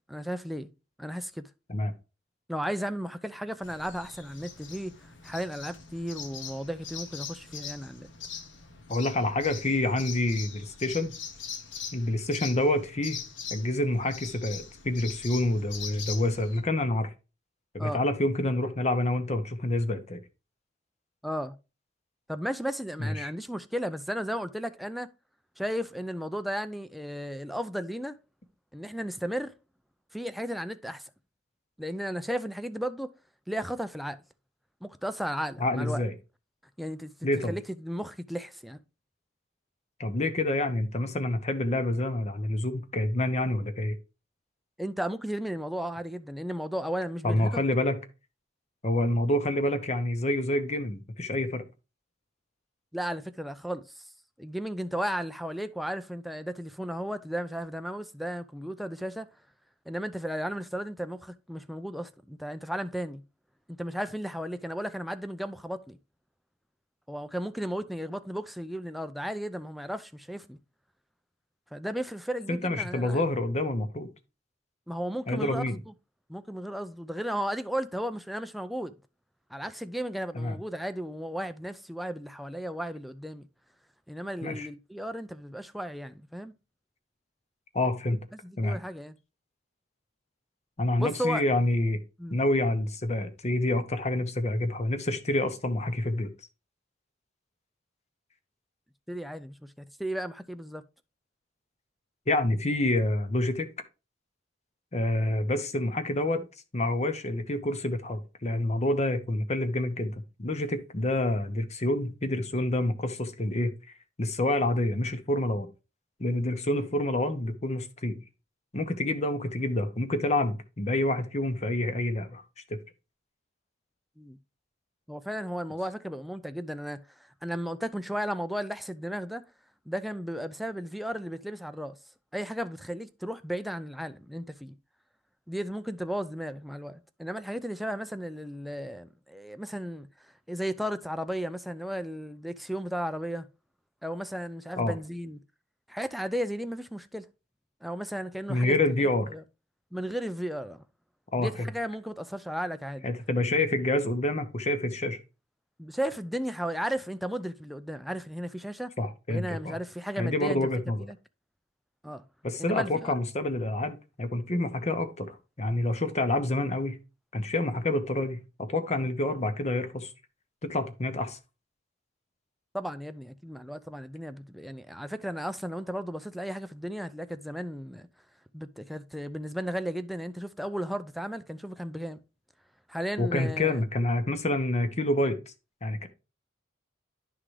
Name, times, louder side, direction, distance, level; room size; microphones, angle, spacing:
voice 1, 0.1-0.7 1.0-1.5 2.5-4.9 5.2-8.1 17.8-18.0 21.2-21.5 22.3-25.1 25.6-28.2 28.7-29.5 30.1-31.1 31.8-33.1 33.5-34.2 34.8-36.0 36.8-38.8 44.8-47.6 52.9-54.0 54.4-59.3 59.9-63.2 63.7-66.0 67.1-70.6 71.7-73.2 74.9-75.9 76.3-78.9 79.5-83.5 84.1-86.5 88.3-89.2 91.0-91.4 92.2-92.4 99.1-99.6 100.0-100.8 124.2-124.4 125.1-127.0 127.4-129.4 129.9-132.0 132.3-134.7 135.5-140.1 140.5-143.5 144.0-145.4 145.9-147.3 147.8-148.8 149.3-149.4 149.9-150.8 151.4-153.1 155.8-158.9 159.3-160.7 161.0-161.2 162.0-162.2 162.6-163.2 172.7-178.1 178.5-182.2 182.9-183.8, equal, ahead, 0.4 m, -34 dB
sound 1, 3.6-16.6, left 7 dB, 75° left, 1.1 m, -42 dB
voice 2, 8.9-11.1 11.9-13.2 13.5-17.1 17.7-20.2 23.0-23.3 35.6-36.1 37.2-37.6 40.0-44.0 47.2-48.0 48.8-51.6 72.5-74.1 75.3-75.8 80.3-80.6 84.4-84.7 87.7-88.2 88.6-88.8 90.8-92.0 92.3-96.3 102.3-103.7 104.9-106.4 106.7-113.7 114.2-115.7 116.2-118.2 118.7-122.4 122.7-122.8 144.8-144.9 148.5-149.3 151.3-151.7 153.0-155.2 159.0-159.8 160.2-161.0 162.4-167.0 167.3-170.1 170.6-171.4 183.2-185.4 185.8-186.1, left 1 dB, 35° left, 0.9 m, -28 dB
11.0 x 3.7 x 3.2 m
head